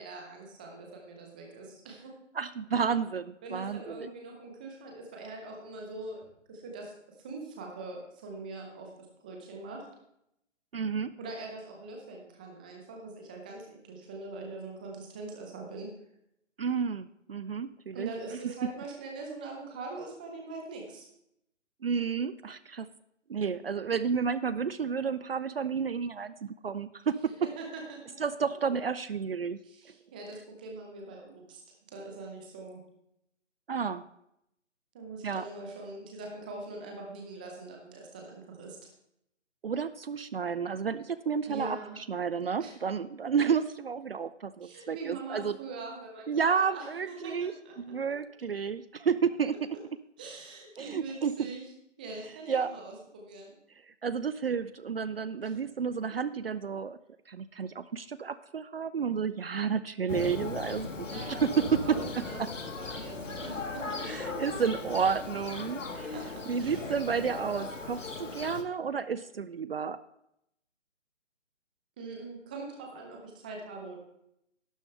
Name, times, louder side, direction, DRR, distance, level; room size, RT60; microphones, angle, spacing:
voice 1, 0.0-2.1 3.4-7.0 7.2-9.9 11.2-15.9 17.9-21.1 27.2-28.0 29.6-31.6 31.9-32.8 34.9-38.8 41.5-42.0 42.6-42.7 44.6-47.8 50.2-51.6 52.0-53.5 55.4-55.6 56.7-56.8 61.0-64.0 66.1-66.9 72.0-74.0, right 3 dB, 5° right, 0 dB, 0.6 m, -43 dB
voice 2, 2.4-4.1 10.7-11.2 16.6-18.1 18.6-18.7 21.8-22.9 23.3-27.5 28.2-29.6 33.7-34.0 35.2-35.5 39.6-41.8 42.1-45.6 46.3-47.5 47.8-49.8 50.8-51.5 52.5-52.7 54.0-57.0 57.3-62.5 64.0-66.1 66.5-70.0, right 6 dB, 55° right, 15 dB, 0.5 m, -31 dB
Thunder, 60.1-68.6, left 3 dB, 85° left, 1.6 m, -38 dB
12.0 x 11.5 x 3.3 m, 0.78 s
figure-of-eight pair, 145°, 37 cm